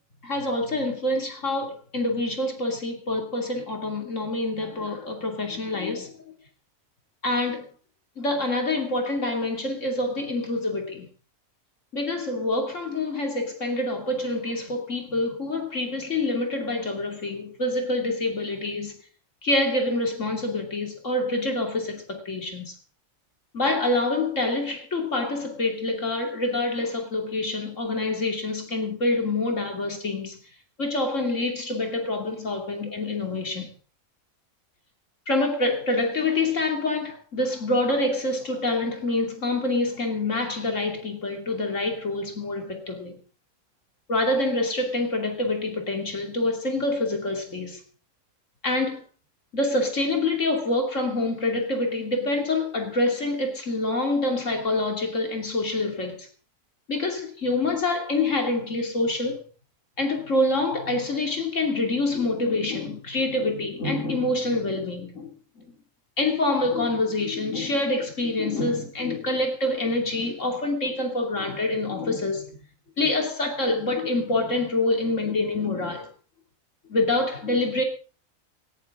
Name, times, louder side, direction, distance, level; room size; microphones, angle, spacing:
voice 1, 0.2-6.1 7.2-7.7 8.2-11.1 11.9-18.9 19.4-22.7 23.5-30.4 30.8-33.7 35.3-43.1 44.1-47.8 48.6-49.0 49.5-56.3 56.9-59.4 60.0-65.3 65.6-65.7 66.2-72.5 73.0-76.1 76.9-77.8, left 2 dB, 60° left, 3.1 m, -26 dB
18.0 x 14.0 x 3.8 m
omnidirectional pair, 1.4 m